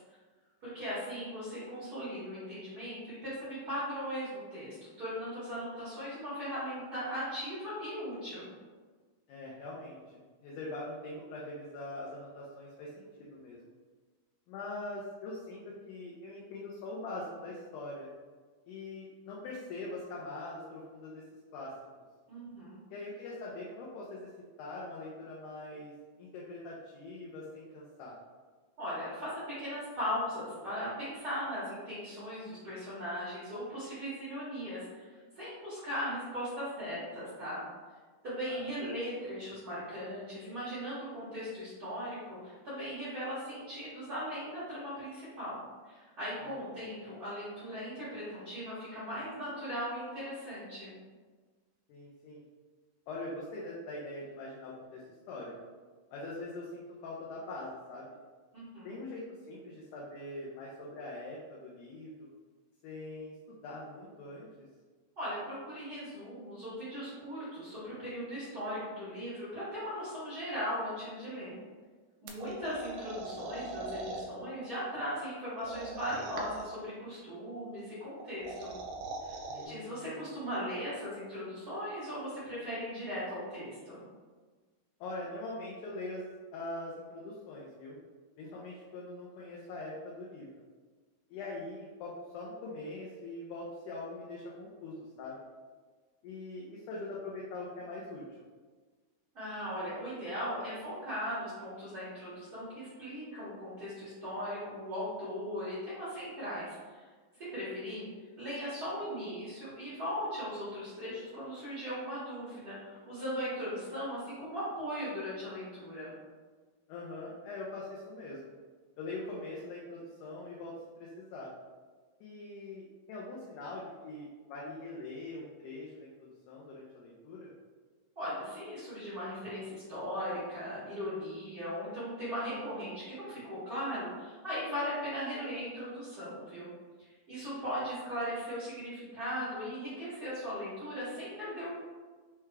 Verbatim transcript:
porque assim você consolida o entendimento e percebe padrões no texto, tornando as anotações uma ferramenta ativa e útil. É, realmente. Reservar um tempo para revisar as anotações faz sentido mesmo. Mas eu sinto que eu entendo só o básico da história e não percebo as camadas profundas desses clássicos. Uhum. E aí eu queria saber como eu posso exercitar uma leitura mais interpretativa sem cansar. Olha, faça pequenas pausas para pensar nas intenções dos personagens ou possíveis ironias, sem buscar respostas certas, tá? Também Tá. reler trechos marcantes, imaginando o contexto histórico, também revela sentidos além da trama principal. Aí, com o Uhum. tempo, a leitura interpretativa fica mais natural e interessante. Sim, sim. Olha, eu gostei da, da ideia de imaginar o contexto histórico, mas às vezes eu sinto falta da base, sabe? Tem um Uhum. jeito simples de saber mais sobre a época do livro, sem estudar muito antes? Olha, procure resumos ou vídeos curtos sobre o período histórico do livro para ter uma noção geral antes de ler. Muitas introduções nas edições já trazem informações valiosas sobre costumes e contexto. Me diz, você Hum. costuma ler essas introduções ou você prefere ir direto ao texto? Olha, normalmente eu leio as, as introduções, viu? Principalmente quando não conheço a época do livro. E aí, foco só no começo e volto se algo me deixa confuso, sabe? E isso ajuda a aproveitar o que é mais útil. Ah, olha, o ideal é focar nos pontos da introdução que explicam o contexto histórico, o autor e temas centrais. Se preferir, leia só o início e volte aos outros trechos quando surgir alguma dúvida, usando a introdução assim como apoio durante a leitura. Aham, é, eu faço isso mesmo. Eu leio o começo da introdução e volto se precisar. E tem algum sinal de que vale reler um trecho da introdução durante a leitura? Olha, se surgir uma referência histórica, ironia ou então um tema recorrente que não ficou claro, aí vale a pena reler a introdução, viu? Isso pode esclarecer o significado e enriquecer a sua leitura sem perder o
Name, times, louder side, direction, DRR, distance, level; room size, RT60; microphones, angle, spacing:
voice 1, 0.6-8.5 22.3-22.8 28.8-35.0 35.3-37.6 38.2-50.9 58.5-59.0 65.2-71.6 72.2-78.7 79.2-84.0 99.3-107.1 107.3-108.0 108.4-116.1 128.2-136.7 137.0-141.7, equal, 70° right, -10 dB, 0.9 m, -38 dB
voice 2, 9.3-10.0 10.4-13.6 14.5-18.1 18.7-21.2 21.5-21.7 22.9-24.3 24.6-25.9 26.2-28.1 38.5-38.6 46.6-46.7 51.9-52.4 53.1-55.0 55.3-55.5 56.1-58.2 58.8-62.3 62.8-64.7 79.5-80.3 85.0-86.3 86.5-88.0 88.4-90.5 91.3-95.4 96.2-98.2 116.9-118.5 119.0-121.5 122.2-127.5 137.6-137.7, left 2 dB, 80° left, -4 dB, 2.0 m, -43 dB
sound 1, 72.3-74.3 75.6-76.8 78.2-79.7, right 3 dB, 90° right, 2.3 m, -41 dB
5.5 x 2.3 x 3.2 m, 1.4 s
omnidirectional pair, 4.0 m